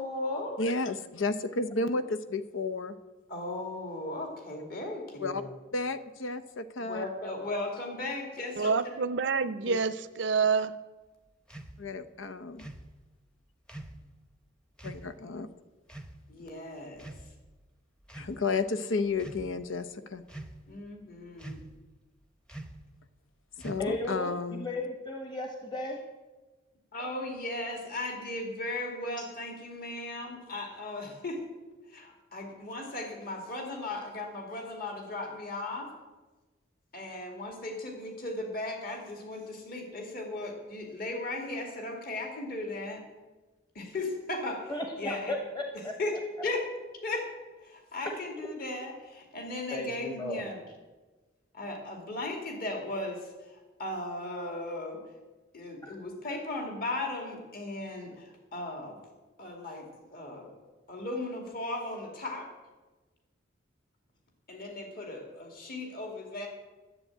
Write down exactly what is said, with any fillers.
Oh, Yes, Jessica's been with us before. oh, okay, very Welcome good. back, Jessica. Welcome, welcome back, Jessica. Welcome back, Jessica. We're gonna um bring her up. Yes. I'm glad to see you again, Jessica. Mm-hmm. So, hey, um, you made it through yesterday? Oh yes, I did very well, thank you, ma'am. I uh, I once I my brother-in-law, I got my brother-in-law to drop me off, and once they took me to the back, I just went to sleep. They said, "Well, you lay right here." I said, "Okay, I can do that." So, yeah, I can do that. And then they gave me a, a, a blanket that was, uh, it, it was paper on the bottom and uh, uh, like uh, aluminum foil on the top. And then they put a, a sheet over that.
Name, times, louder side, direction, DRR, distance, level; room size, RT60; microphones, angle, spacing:
voice 1, 0.0-0.6 3.3-5.5 6.9-9.1 16.3-17.1 20.7-21.6 26.9-31.4 31.9-35.9 36.9-43.0 43.7-44.7 45.0-45.3 46.0-46.1 46.4-46.6 47.0-47.3 47.6-50.6 51.5-53.2 53.5-55.0 55.5-59.0 59.4-60.5 60.9-62.5 64.5-66.5, left 2 dB, 50° left, 2 dB, 2.4 m, -37 dB
voice 2, 0.6-3.0 5.2-5.4 5.7-7.0 9.6-9.8 11.8-12.7 14.8-15.5 18.1-20.2 23.6-24.7, left 3 dB, 85° left, 12 dB, 0.8 m, -32 dB
voice 3, 8.6-10.8, right 5 dB, 65° right, 11 dB, 0.5 m, -27 dB
sound 1, 11.5-11.8 12.6-12.9 13.7-14.0 14.8-15.1 15.9-16.2 17.0-17.5 18.0-18.4 19.1-19.5 20.3-20.7 21.4-21.8 22.5-22.8 23.6-24.1, right 1 dB, 5° left, 0.8 m, -44 dB
voice 4, 23.8-26.0 29.2-29.3 44.7-45.9 49.7-50.4 55.8-55.9, left 1 dB, 20° left, 2 dB, 1.3 m, -35 dB
11.0 x 7.8 x 9.0 m, 1.2 s
head